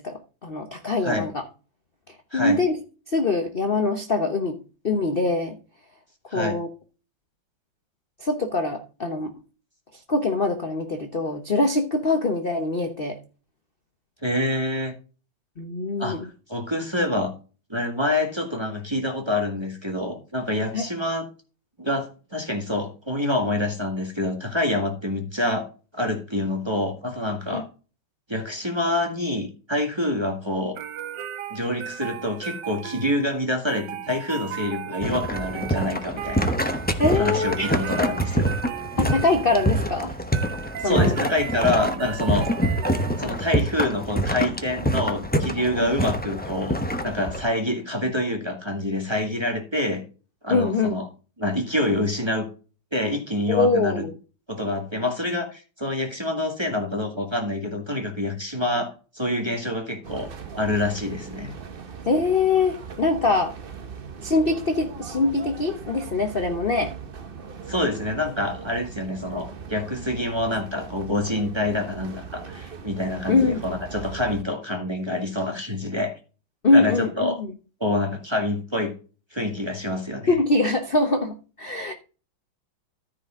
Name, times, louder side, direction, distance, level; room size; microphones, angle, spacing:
voice 1, 0.0-1.3 2.3-2.8 3.1-5.6 6.3-6.7 8.2-9.3 10.1-13.2 15.6-16.3 20.7-20.8 27.5-27.6 37.0-37.7 39.0-40.2 40.8-41.1 45.8-45.9 50.5-51.0 53.5-54.1 62.1-63.5 64.2-67.0 73.3-73.6 76.6-77.5 80.3-81.9, left 3 dB, 35° left, 1.0 m, -23 dB
voice 2, 14.2-14.9 16.0-16.2 16.5-17.3 17.7-21.3 21.8-25.7 25.9-27.6 28.3-30.8 31.5-36.5 37.2-38.5 40.8-42.5 43.2-46.8 47.0-50.0 50.4-51.0 51.4-52.5 52.9-54.0 54.5-61.5 67.7-76.1 76.7-77.4 77.8-78.9 79.3-80.3, left 1 dB, 15° right, 1.7 m, -26 dB
sound 1, 30.8-43.6, right 10 dB, 65° right, 1.3 m, -36 dB
sound 2, 35.0-47.4, equal, 10° left, 0.5 m, -26 dB
sound 3, 60.0-74.4, right 6 dB, 45° right, 0.7 m, -39 dB
14.0 x 5.0 x 3.8 m
omnidirectional pair, 2.2 m